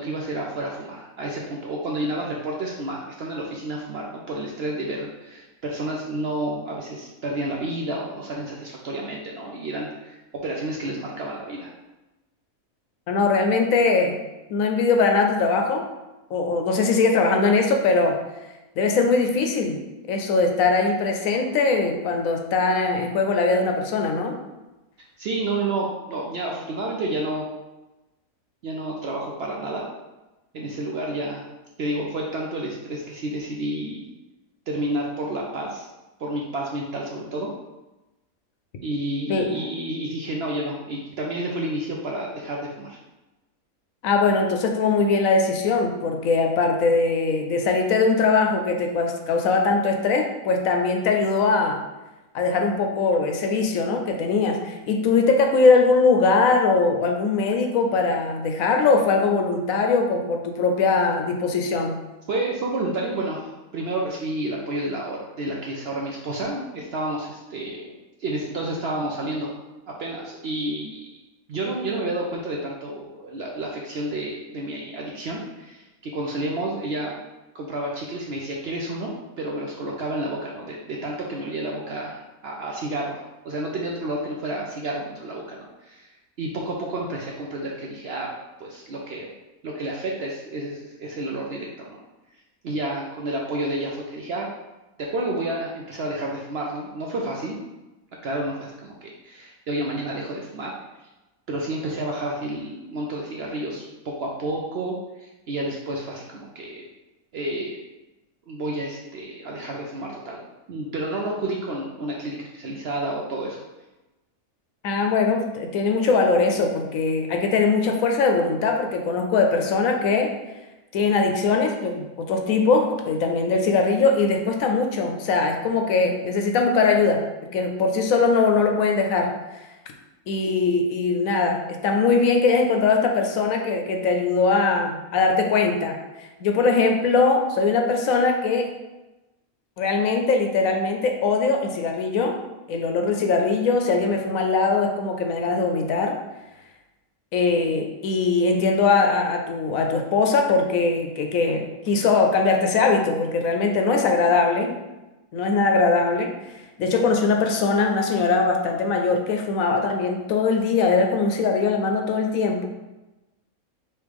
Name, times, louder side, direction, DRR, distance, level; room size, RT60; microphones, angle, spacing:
voice 1, 0.0-11.7 25.2-27.5 28.6-29.9 30.5-31.4 31.8-34.0 34.7-35.9 36.2-37.5 38.8-43.0 62.3-67.9 68.2-69.6 69.9-71.1 71.5-77.2 77.5-79.1 79.4-88.3 88.6-89.3 89.6-92.0 92.6-94.5 95.0-97.6 98.2-100.7 101.0-101.1 101.5-106.9 107.3-107.8 108.5-110.4 110.7-113.6, right 1 dB, 65° right, -1 dB, 0.6 m, -30 dB
voice 2, 13.1-14.2 14.5-15.8 16.3-18.2 18.8-19.8 20.1-24.4 39.3-39.7 44.0-51.8 52.3-62.0 114.8-120.3 120.9-127.2 127.5-129.3 130.3-138.7 139.8-142.4 142.7-146.2 147.3-154.8 155.3-156.3 156.8-162.7, left 4 dB, 75° left, 4 dB, 1.0 m, -21 dB
3.4 x 3.1 x 4.7 m, 1.0 s
omnidirectional pair, 1.5 m